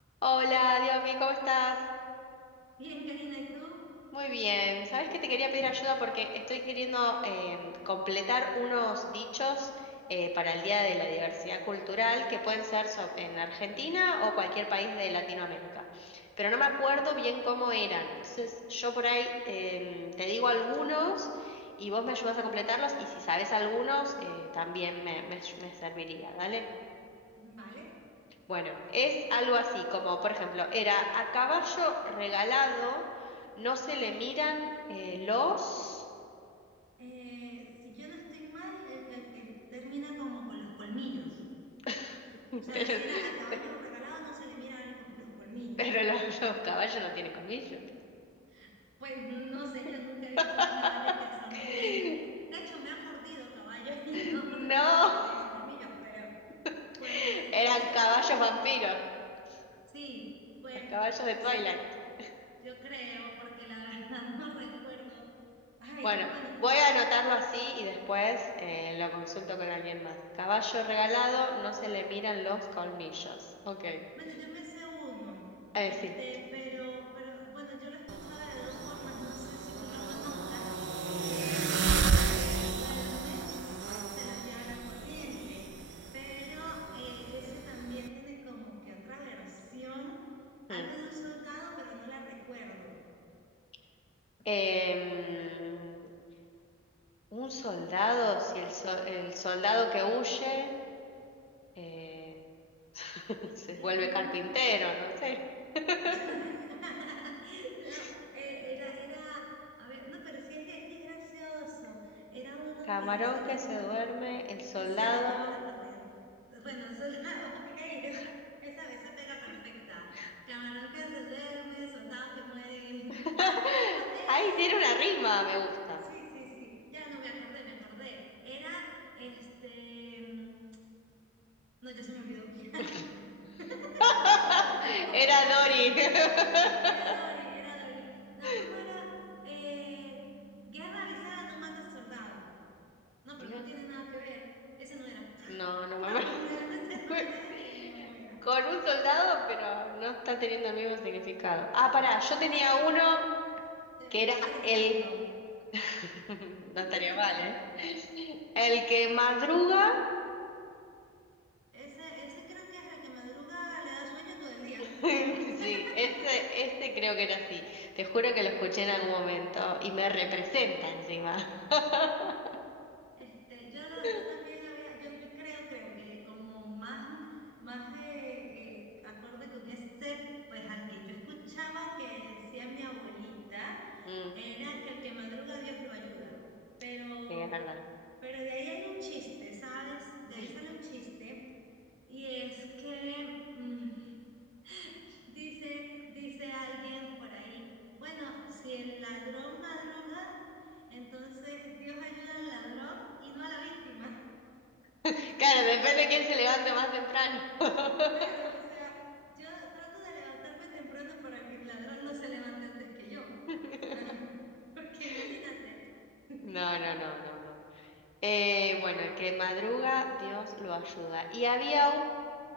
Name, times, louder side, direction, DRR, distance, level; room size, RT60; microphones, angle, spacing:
voice 1, 0.2-1.8 4.1-9.7 10.1-26.6 28.5-36.0 41.9-42.2 42.5-43.3 45.8-47.9 50.4-50.9 51.5-52.1 54.1-55.4 57.0-59.0 60.9-61.8 62.2-62.3 66.0-66.3 66.6-73.4 73.6-74.0 75.7-76.1 90.7-90.9 94.5-96.1 97.3-100.7 101.8-102.5 102.9-103.4 103.7-105.4 105.9-106.2 112.9-115.5 120.1-120.3 123.1-126.0 132.8-132.9 134.0-137.1 138.4-138.7 143.4-143.7 145.5-146.2 147.1-147.2 147.5-148.1 148.4-153.3 154.1-154.9 155.7-160.0 164.8-172.3 174.0-174.2 184.1-184.4 187.3-187.8 190.4-190.5 205.0-208.3 213.5-214.0 215.0-215.3 216.4-217.6 218.2-222.0, left 3 dB, 30° left, 5 dB, 0.8 m, -30 dB
voice 2, 2.8-3.8 27.4-27.9 37.0-41.4 42.6-45.8 48.5-48.7 49.0-52.1 52.5-56.3 57.0-58.7 59.9-60.2 60.6-61.0 61.3-61.9 62.6-65.3 65.8-66.7 74.2-75.4 75.8-81.0 81.2-83.4 84.1-85.6 86.1-90.2 90.7-93.0 103.4-103.5 103.8-104.4 106.1-109.5 109.8-113.9 114.7-116.0 116.5-118.3 118.6-124.6 126.0-128.9 129.2-130.5 131.8-132.9 133.6-135.8 136.5-138.1 138.4-139.1 139.4-140.2 140.7-142.5 143.2-144.5 144.8-145.7 146.0-148.4 152.3-152.9 154.0-155.2 156.8-157.4 158.5-158.6 161.7-165.1 165.5-165.9 173.2-186.3 186.8-187.5 188.2-191.4 192.1-194.2 194.6-197.6 198.0-200.4 200.9-204.2 205.2-205.3 208.1-209.0 209.3-213.3 213.8-214.3 214.8-215.8 216.3-216.4, right 1 dB, 85° right, -3 dB, 2.2 m, -43 dB
sound 1, 78.1-88.1, right 5 dB, 65° right, 0.5 m, -34 dB
sound 2, 132.0-142.0, right 3 dB, 5° right, 1.9 m, -54 dB
15.5 x 8.2 x 4.5 m, 2.5 s
head